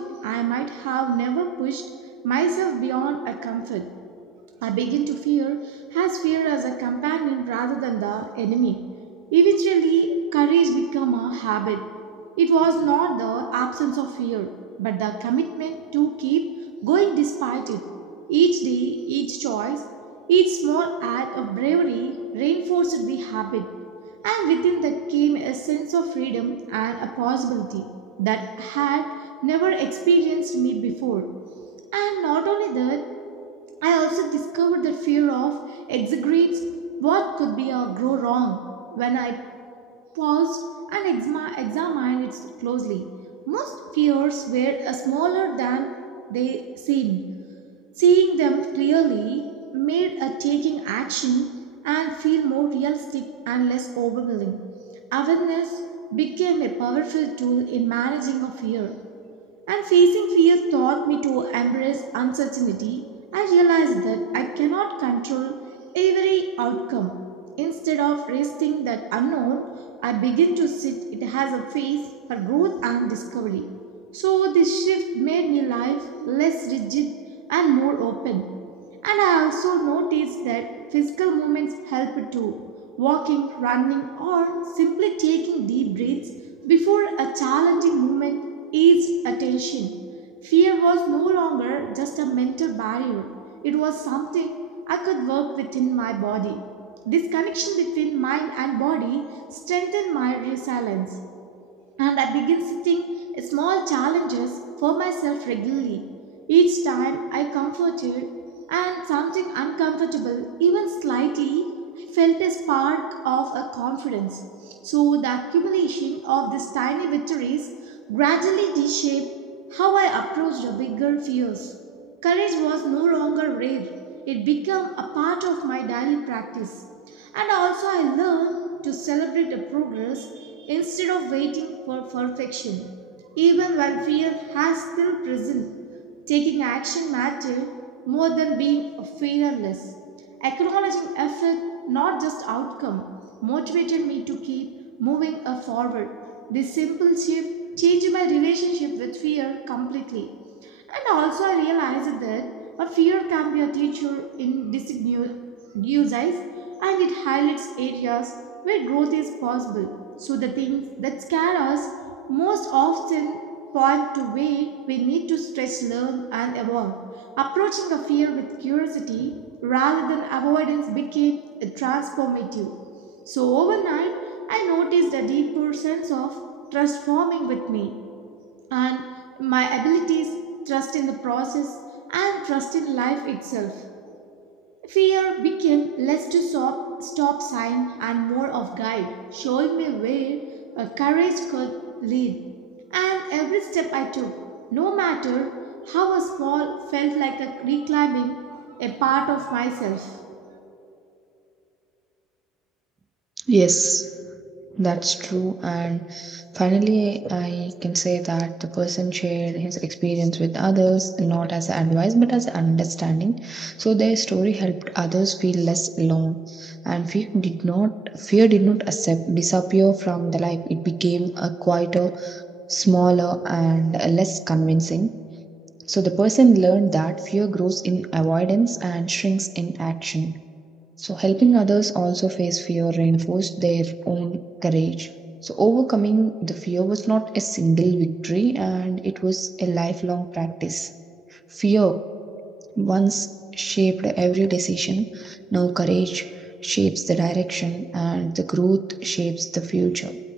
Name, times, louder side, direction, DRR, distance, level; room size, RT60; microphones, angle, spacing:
voice 1, 0.0-1.9 2.2-3.9 4.6-8.8 9.3-11.8 12.4-14.5 14.8-16.5 16.8-17.8 18.3-19.8 20.3-23.7 24.2-27.9 28.2-31.3 31.9-33.0 33.8-36.6 37.0-38.6 38.9-39.4 40.1-40.6 40.9-43.1 43.5-45.9 46.3-47.2 48.0-49.5 49.7-51.6 51.8-54.6 55.1-55.8 56.1-59.0 59.7-63.1 63.3-65.6 65.9-67.2 67.6-69.7 70.0-72.0 72.3-73.7 74.1-77.2 77.5-78.5 79.0-82.6 83.0-86.2 86.6-88.4 88.7-90.0 90.4-93.3 93.6-94.6 94.9-96.6 97.0-101.2 102.0-106.0 106.5-108.3 108.7-111.7 112.0-119.3 119.7-121.7 122.2-123.9 124.3-126.8 127.1-128.6 128.8-132.9 133.4-135.7 136.3-137.7 138.1-139.9 140.4-143.1 143.4-144.7 145.0-146.1 146.5-147.5 147.8-150.3 150.6-152.5 152.8-155.4 155.7-156.4 156.8-158.3 158.6-159.9 160.2-161.9 162.3-163.4 163.7-167.0 167.4-169.4 169.6-172.7 173.3-174.2 174.5-176.4 176.7-177.9 178.7-179.0 179.4-180.3 180.7-181.8 182.1-183.8 184.8-190.4 190.8-192.4 192.9-194.4 194.7-195.5 195.9-200.2, right 7 dB, 85° right, 9 dB, 0.5 m, -23 dB
voice 2, 203.5-204.1 204.8-222.4 222.7-225.2 225.9-230.4 231.0-235.1 235.4-240.9 241.5-242.0 242.8-250.2, right 4 dB, 25° right, 14 dB, 0.5 m, -22 dB
23.0 x 16.5 x 3.5 m, 2.9 s
supercardioid pair, 80°, 0 cm